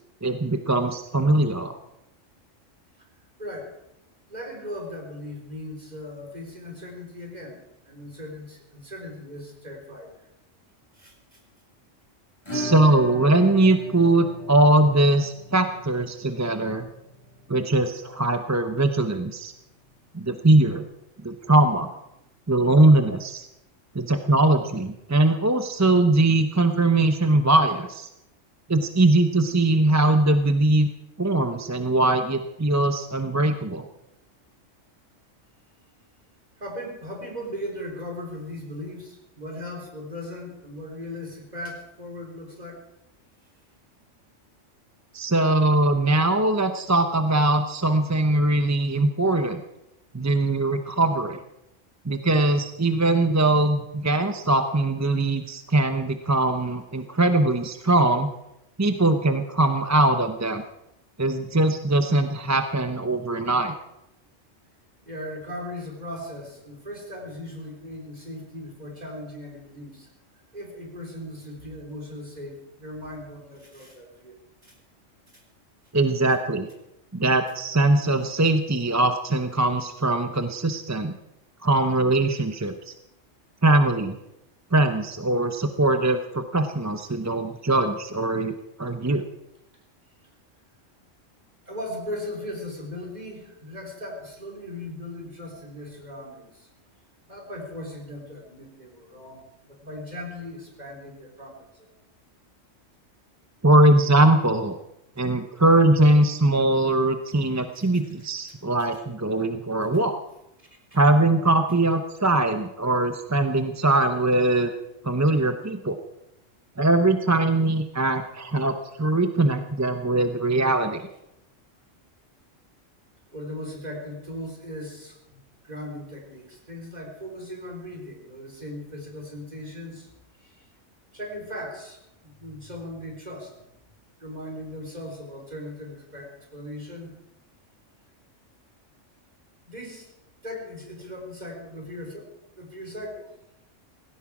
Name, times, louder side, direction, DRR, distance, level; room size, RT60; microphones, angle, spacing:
voice 1, 0.2-1.8 12.5-16.9 17.5-19.5 20.1-20.9 21.2-21.9 22.5-23.5 23.9-28.1 28.7-30.9 31.2-33.9 45.1-49.6 50.1-51.4 52.0-58.3 58.8-60.6 61.2-63.7 75.9-76.7 77.1-81.1 81.6-82.9 83.6-84.1 84.7-89.3 103.6-104.8 105.2-110.2 110.9-114.7 115.0-116.0 116.8-121.1, right 2 dB, 15° right, 8 dB, 0.6 m, -21 dB
voice 2, 3.4-3.7 4.3-7.6 7.9-10.3 10.9-11.4 36.6-42.8 65.0-70.1 70.5-74.4 74.6-74.8 75.3-75.4 91.7-96.7 97.3-101.9 110.6-111.0 123.3-130.1 130.4-130.7 131.1-133.5 134.2-137.1 139.7-140.1 140.4-142.3 142.6-143.3, left 1 dB, 35° right, 0 dB, 3.9 m, -38 dB
Acoustic guitar / Strum, 12.4-21.1 21.3-21.4 21.7-21.8 22.2-22.3 24.3-24.4 25.5-25.6, equal, 20° left, 5.2 m, -39 dB
17.0 x 16.5 x 4.9 m, 0.86 s
omnidirectional pair, 1.3 m